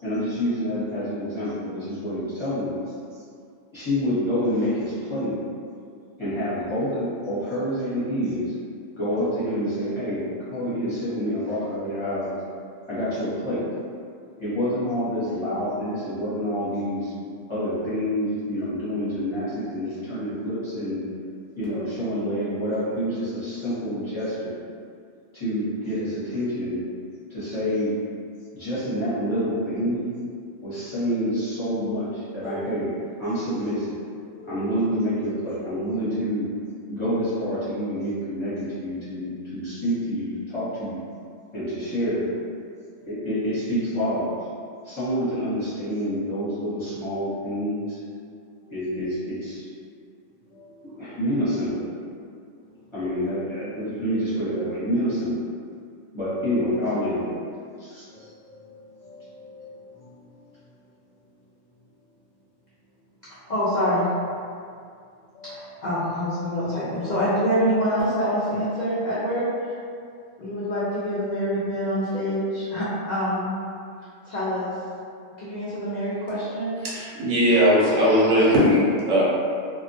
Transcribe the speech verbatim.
and I'm just using that as an example because this is what he was telling me. She would go and make his plate and have both both hers and his go up to him and say, "Hey, come over here and sit with me. I brought, I, uh, I got you a plate." It wasn't all this loudness. It wasn't all these other things, you know, doing gymnastics and turning flips and, you know, showing leg, whatever. It was just a simple gesture to get his attention, to say just in that little thing was saying so much that I, hey, I'm submissive. I'm willing to make you a plate. I'm willing to go this far to even get connected to you, to to speak to you, to talk to you, and to share. It, it, it speaks volumes. Someone to understand those little small things is it's it's mean or simple. I mean, that, that, let me just put it that way, mean or simple. But anyway, I'll land there. Oh, sorry. Um, I was in the middle of typing. So, I, do we have anyone else that wants to answer, Edward? We would like to hear the married men on stage. um, tell us. Can you answer the married question? Yeah, I was I was listening. Uh,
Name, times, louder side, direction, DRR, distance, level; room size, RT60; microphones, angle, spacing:
voice 1, 0.0-2.7 3.7-5.4 6.2-8.5 9.0-10.2 10.5-12.3 12.9-13.6 14.4-17.1 17.5-21.0 21.6-24.6 25.3-26.8 27.3-28.0 28.5-30.1 30.6-32.9 33.2-33.9 34.4-36.5 36.9-41.0 41.5-42.3 43.0-44.3 44.8-48.0 48.7-49.7 50.8-51.9 52.9-55.4 56.1-57.4 57.8-58.1, equal, 25° left, -14 dB, 0.8 m, -27 dB
voice 2, 34.3-34.7 48.6-48.7 50.5-50.6 58.1-58.7 59.0-60.1 63.5-64.1 65.3-69.4 70.4-73.6 74.3-74.7 75.4-76.7, equal, 65° left, -10 dB, 0.4 m, -27 dB
voice 3, 76.8-78.8 79.1-79.2, equal, 75° right, -6 dB, 1.0 m, -18 dB
2.3 x 2.1 x 2.6 m, 2.3 s
omnidirectional pair, 1.3 m